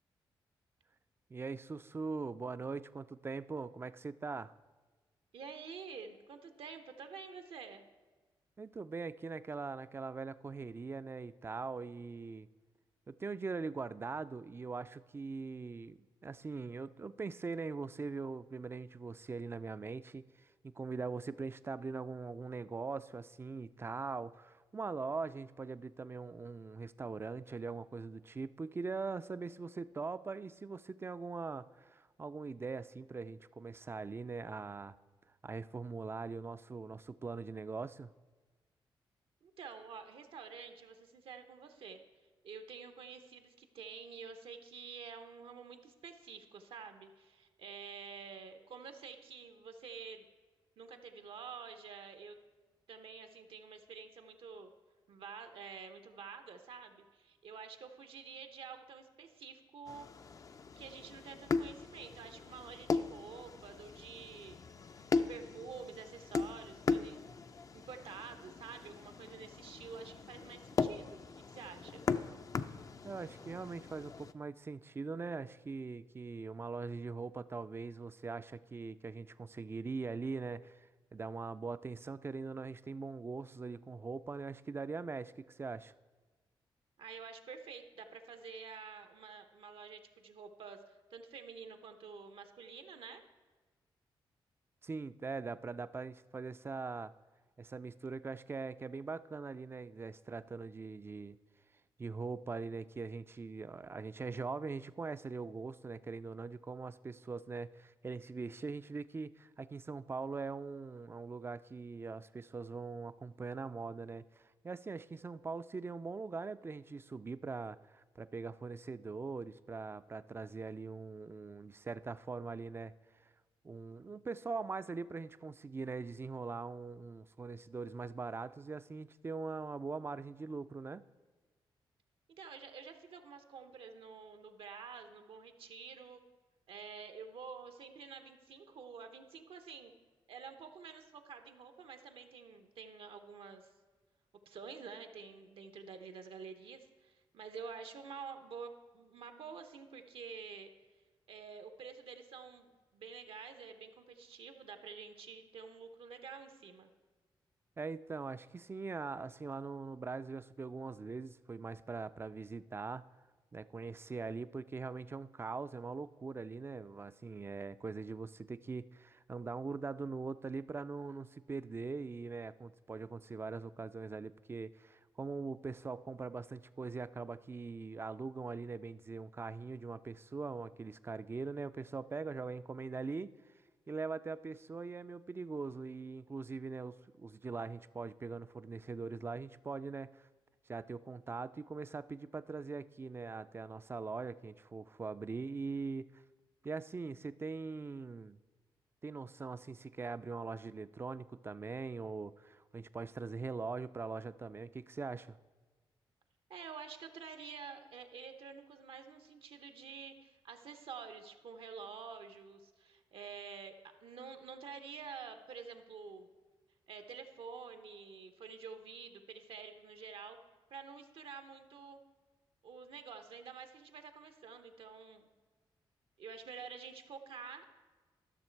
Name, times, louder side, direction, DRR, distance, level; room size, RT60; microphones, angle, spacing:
voice 1, 1.3-4.5 8.6-12.5 13.1-35.0 35.4-38.1 73.0-85.9 94.8-97.1 97.6-101.4 102.0-122.9 123.6-131.0 157.8-163.0 163.5-183.5 183.9-190.3 190.7-196.1 196.6-198.4 199.0-205.4, right 4 dB, 25° right, 15 dB, 0.3 m, -42 dB
voice 2, 5.3-7.8 39.4-42.0 42.4-50.3 50.8-52.4 52.9-54.7 55.1-60.1 60.8-64.6 65.3-67.2 67.7-72.0 87.0-93.2 132.4-136.2 136.7-139.9 140.3-143.7 144.5-150.7 151.3-156.9 206.5-213.7 214.0-216.3 216.9-220.4 220.7-222.0 222.6-225.3 226.2-227.7, right 6 dB, 75° right, 8 dB, 0.9 m, -49 dB
sound 1, 59.9-74.3, left 4 dB, 40° left, 0.4 m, -39 dB
12.5 x 6.5 x 4.5 m, 1.3 s
cardioid pair, 80°, 9 cm